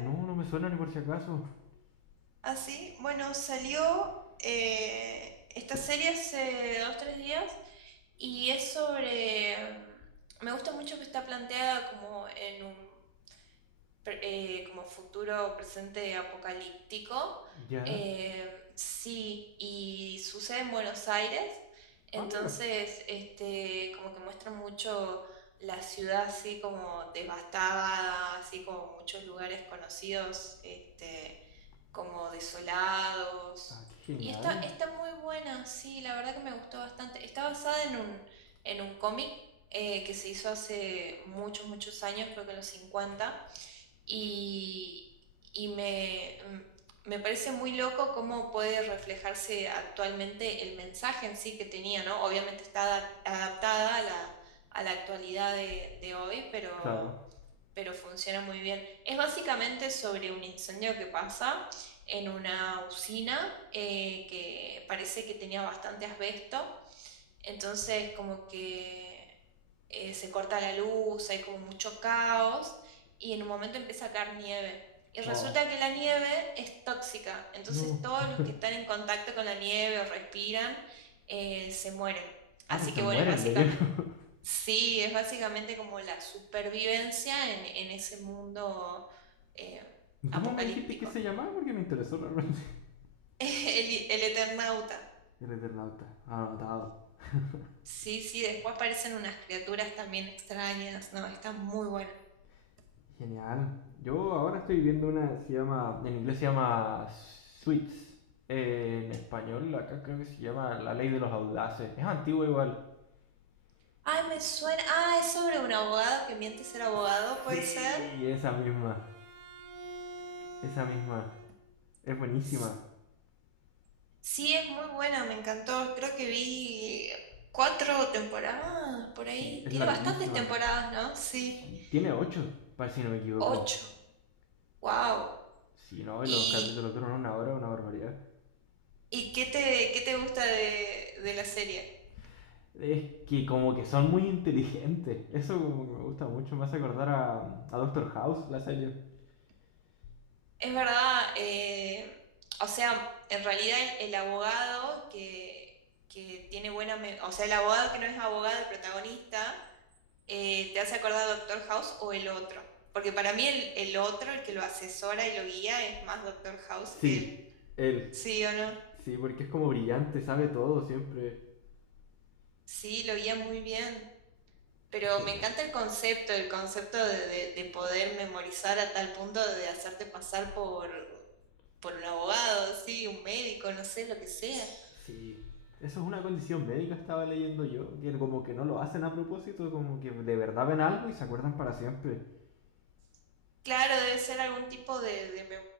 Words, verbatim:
No, no me suena ni por si acaso. ¿Ah, sí? Bueno, salió eh, esta serie hace dos, tres días y es sobre... Me gusta mucho que está planteada como en un eh, como futuro presente apocalíptico. Ya. Eh, sí, y sucede en Buenos Aires, entonces este, como que muestra mucho la ciudad así como devastada, así como muchos lugares conocidos este, como desolados. Ah, qué genial. Y está, está muy buena, sí, la verdad que me gustó bastante. Está basada en un, en un cómic eh, que se hizo hace muchos, muchos años, creo que en los cincuenta, y, y me, me parece muy loco cómo puede reflejarse actualmente el mensaje en sí que tenía, ¿no? Obviamente está adaptada a la, a la actualidad de, de hoy, pero, claro. pero funciona muy bien. Es básicamente sobre un incendio que pasa en una usina eh, que parece que tenía bastante asbesto, entonces como que eh, se corta la luz, hay como mucho caos y en un momento empieza a caer nieve. Y wow. resulta que la nieve es tóxica, entonces no. todos los que están en contacto con la nieve o respiran eh, se mueren. Así ah, que bueno, básicamente, sí, es básicamente como la supervivencia en, en ese mundo eh, ¿Cómo me dijiste que se llamaba? Porque me interesó realmente. El, el Eternauta. El Eternauta, anotado. Sí, sí, después aparecen unas criaturas también extrañas, no, está muy bueno. Genial. Yo ahora estoy viendo una, se llama, en inglés se llama Suits, eh, en español acá creo que se llama La Ley de los Audaces, es antiguo igual. Ay, me suena, ah, es sobre un abogado que miente ser abogado, ¿puede sí, ser? Sí, esa misma, esa misma, es buenísima. Sí, es muy buena, me encantó, creo que vi cuatro temporadas por ahí, sí, tiene bastantes temporadas, ¿no? Sí. Tiene ocho. Si no me equivoco. Ocho. Wow. Sí, no, los y... capítulos duran una hora, una barbaridad. ¿Y qué te, qué te gusta de, de la serie? Es que como que son muy inteligentes. Eso como que me gusta mucho. Me hace acordar a, a Doctor House, la serie. Es verdad. Eh, o sea, en realidad el, el abogado que, que tiene buena... Me- o sea, el abogado que no es abogado, el protagonista, eh, ¿te hace acordar a Doctor House o el otro? Porque para mí el, el otro, el que lo asesora y lo guía, es más Doctor House sí, que él. él. ¿Sí o no? Sí, porque es como brillante, sabe todo siempre. Sí, lo guía muy bien. Pero sí. me encanta el concepto, el concepto de, de, de poder memorizar a tal punto de hacerte pasar por, por un abogado, sí, un médico, no sé, lo que sea. Sí, eso es una condición médica, estaba leyendo yo, que como que no lo hacen a propósito, como que de verdad ven algo y se acuerdan para siempre. Claro, debe ser algún tipo de, de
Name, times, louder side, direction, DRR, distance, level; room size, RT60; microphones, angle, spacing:
voice 1, 0.0-1.5 17.7-18.0 22.2-22.6 33.7-34.7 56.8-57.2 75.2-75.6 77.7-78.5 82.7-84.1 90.2-92.8 95.4-96.9 97.2-97.7 103.2-108.1 108.5-112.8 117.0-119.1 120.6-121.4 122.1-122.8 129.3-130.5 131.4-132.5 132.8-133.6 135.8-138.2 142.2-149.0 166.9-167.3 167.8-168.1 169.0-171.4 175.2-175.4 185.0-185.4 185.8-192.2, left 9 dB, 85° left, 7 dB, 1.9 m, -33 dB
voice 2, 2.4-4.1 4.4-5.3 5.6-10.0 10.4-12.9 14.1-17.6 17.9-21.5 21.7-31.3 31.9-33.8 34.2-39.3 39.7-45.0 45.5-46.6 47.0-57.1 57.8-69.2 69.9-74.8 75.1-82.3 82.7-83.7 84.5-89.2 89.6-89.9 90.6-90.8 93.4-95.0 97.9-102.1 114.0-118.1 122.6-122.7 124.2-127.2 127.5-131.9 133.4-133.8 134.8-135.3 136.3-136.7 139.1-141.8 150.6-152.2 152.6-153.0 153.3-155.7 156.1-159.6 160.3-162.6 162.9-167.2 168.2-168.8 172.7-174.0 174.9-181.2 181.8-184.7 193.6-195.6, right 7 dB, 65° right, 3 dB, 2.0 m, -34 dB
Bowed string instrument, 116.0-121.5, right 2 dB, 90° right, 2.9 m, -47 dB
Gong, 184.4-187.1, right 2 dB, 30° right, 1.2 m, -54 dB
8.8 x 5.3 x 6.0 m, 0.87 s
omnidirectional pair, 4.5 m